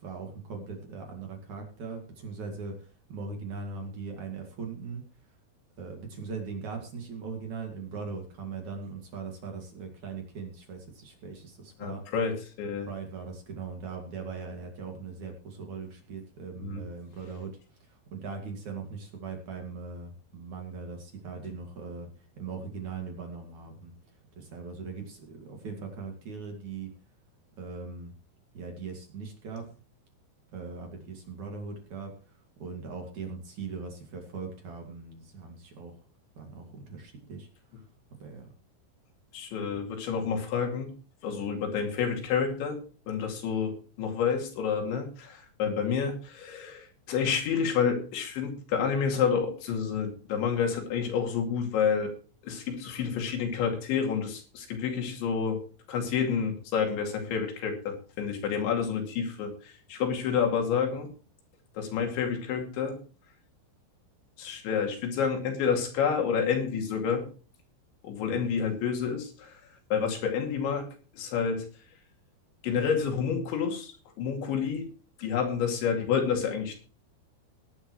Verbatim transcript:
war auch ein komplett äh, anderer Charakter, beziehungsweise im Original haben die einen erfunden, äh, beziehungsweise den gab es nicht im Original, im Brotherhood kam er dann, und zwar, das war das äh, kleine Kind, ich weiß jetzt nicht welches das war. Ah, Pride. Yeah. Pride war das, genau, und da, der war ja, der hat ja auch eine sehr große Rolle gespielt ähm, mhm. äh, im Brotherhood. Und da ging es ja noch nicht so weit beim äh, Manga, dass sie da den noch äh, im Original übernommen haben. Deshalb, also da gibt es auf jeden Fall Charaktere, die, ähm, ja, die es nicht gab, äh, aber die es im Brotherhood gab, und auch deren Ziele, was sie verfolgt haben, die haben sich auch, waren auch unterschiedlich. Aber ja. Ich äh, würde dich dann auch mal fragen, also über deinen Favorite Character, wenn du das so noch weißt, oder ne? Weil bei mir ist echt schwierig, weil ich finde, der Anime ist halt, beziehungsweise der Manga ist halt eigentlich auch so gut, weil es gibt so viele verschiedene Charaktere und es, es gibt wirklich so, du kannst jedem sagen, wer ist dein Favorite Character, finde ich, weil die haben alle so eine Tiefe. Ich glaube, ich würde aber sagen, dass mein Favorite Character ist schwer. Ich würde sagen, entweder Scar oder Envy sogar, obwohl Envy halt böse ist, weil was ich bei Envy mag, ist halt generell diese Homunculus, Homunculi, die haben das ja, die wollten das ja eigentlich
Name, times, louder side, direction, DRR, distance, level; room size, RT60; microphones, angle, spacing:
voice 1, 0.0-5.0 5.8-12.0 12.9-22.1 22.4-23.9 24.3-26.9 27.6-28.1 28.5-29.6 30.5-32.1 32.6-36.0 36.4-37.5 38.2-38.5 68.3-68.5, right 5 dB, 50° right, 2 dB, 2.6 m, -40 dB
voice 2, 11.8-12.9 16.6-16.8 39.3-40.9 41.2-52.1 52.4-61.1 61.7-63.0 64.4-67.3 68.0-69.6 69.9-70.9 71.1-71.7 72.6-74.9 75.2-76.8, left 6 dB, 65° left, 3 dB, 4.5 m, -29 dB
19.0 x 11.0 x 3.1 m, 0.37 s
omnidirectional pair, 6.0 m